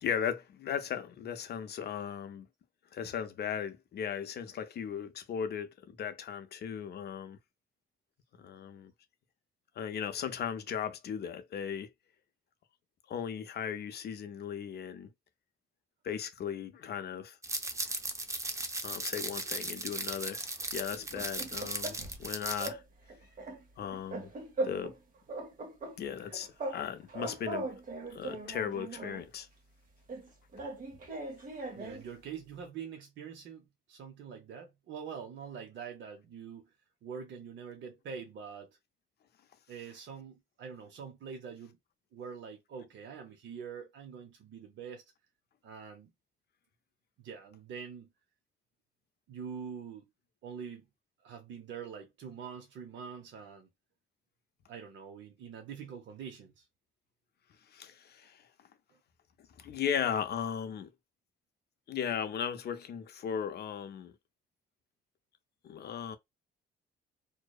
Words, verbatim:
Yeah, that that sound that sounds um that sounds bad. It- Yeah, it sounds like you explored it that time too. Um, um, uh, you know, sometimes jobs do that. They only hire you seasonally and basically kind of um, say one thing and do another. Yeah, that's bad. Um, when I um the yeah, that's uh, must have been a, a terrible experience. Yeah, in your case, you have been experiencing something like that. Well, well, not like that that you work and you never get paid, but uh, some I don't know, some place that you were like, okay, I am here, I'm going to be the best, and yeah, and then you only have been there like two months, three months, and I don't know, in, in a difficult conditions. Yeah, um, yeah. When I was working for um, uh,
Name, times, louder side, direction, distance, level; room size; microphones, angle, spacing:
voice 1, 0.0-2.5 2.9-7.4 8.4-8.9 9.8-11.9 13.1-15.1 16.0-17.4 18.8-20.4 20.7-22.8 23.8-24.3 24.6-24.9 26.0-27.7 28.1-29.5 57.7-58.4 59.6-60.9 61.9-64.1 65.6-66.2, left 8 dB, 55° left, 0.5 m, -37 dB
sound 1, 17.4-22.7, right 2 dB, 15° right, 0.5 m, -37 dB
sound 2, 20.9-22.3 22.6-22.8 23.1-25.0 25.3-26.8 27.1-29.3 30.1-32.1, right 2 dB, 45° right, 0.8 m, -40 dB
voice 2, 31.8-36.7 37.0-38.7 39.7-41.8 42.1-45.0 45.6-46.1 47.2-48.1 49.3-50.1 50.4-50.9 51.2-53.7 54.7-56.6, right 6 dB, 70° right, 0.6 m, -44 dB
2.6 x 2.0 x 2.3 m
cardioid pair, 90°, 20 cm